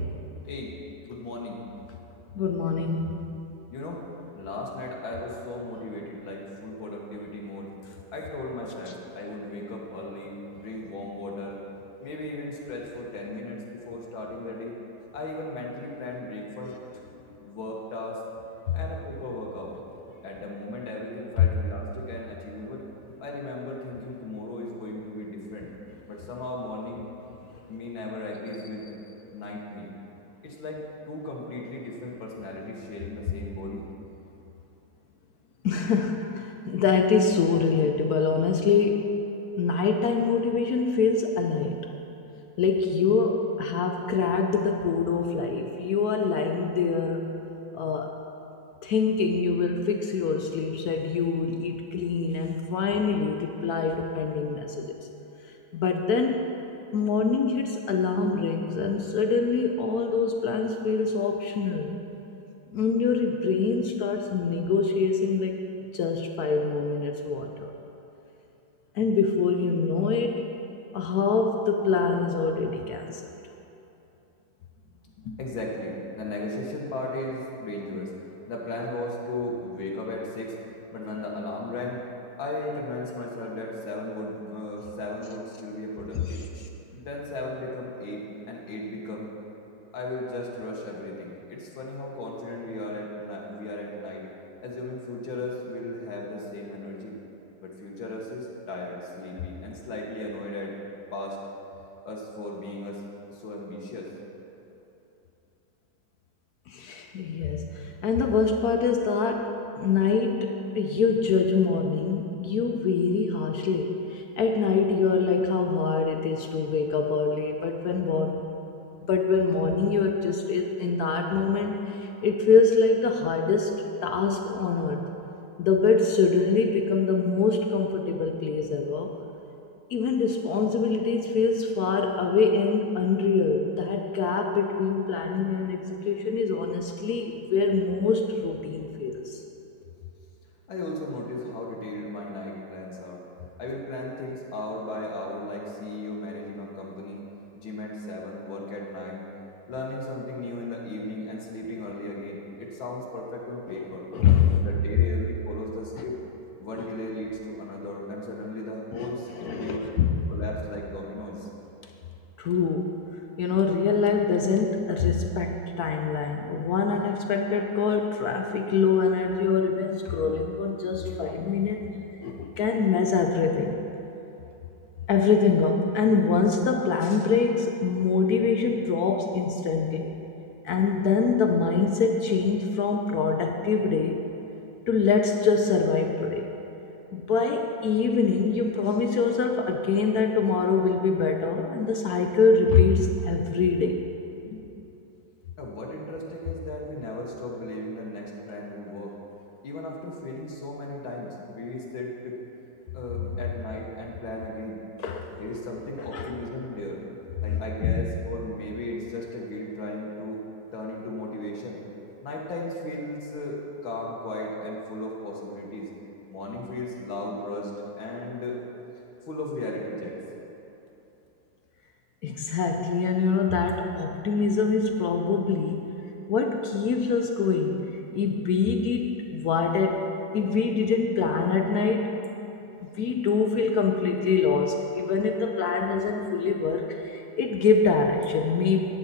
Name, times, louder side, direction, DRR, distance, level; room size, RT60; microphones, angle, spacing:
voice 1, 1.0-1.7 3.7-4.0 4.3-7.7 8.1-11.6 12.0-14.8 15.1-16.7 17.5-18.2 18.7-19.7 20.2-22.8 23.2-25.7 26.1-27.1 27.7-28.9 29.3-29.9 30.4-33.9 75.2-78.1 78.5-80.6 80.9-82.0 82.4-86.5 86.9-89.3 89.9-94.2 94.6-97.2 97.6-100.7 101.1-101.4 102.1-103.0 103.3-104.1 140.7-143.2 143.6-147.2 147.6-149.3 149.7-154.1 154.5-156.2 156.6-159.9 160.3-161.5 194.5-194.6 195.6-199.1 199.6-202.4 202.9-204.8 205.4-207.0 207.4-210.4 210.7-211.8 212.2-213.6 213.8-215.9 216.3-218.6 219.3-220.2, left 2 dB, 85° left, -2 dB, 1.9 m, -36 dB
voice 2, 2.3-3.1 18.7-18.8 21.4-21.5 35.6-39.2 39.6-41.8 42.6-47.3 47.7-48.1 48.8-55.0 55.7-56.5 56.9-62.0 62.7-65.6 65.9-67.7 68.9-70.5 70.9-73.2 86.1-86.4 106.7-118.7 119.1-125.0 125.6-129.1 129.9-139.4 153.7-153.8 154.1-154.7 156.0-156.1 158.9-160.3 162.4-162.9 163.4-171.9 172.2-173.7 175.1-180.1 180.6-184.2 184.9-186.5 187.1-194.0 205.0-205.3 206.0-206.3 207.5-208.0 222.2-225.9 226.3-227.8 228.1-230.0 230.3-232.1 232.8-238.8, left 5 dB, 70° left, 4 dB, 0.9 m, -24 dB
11.5 x 8.9 x 4.1 m, 3.0 s
omnidirectional pair, 2.1 m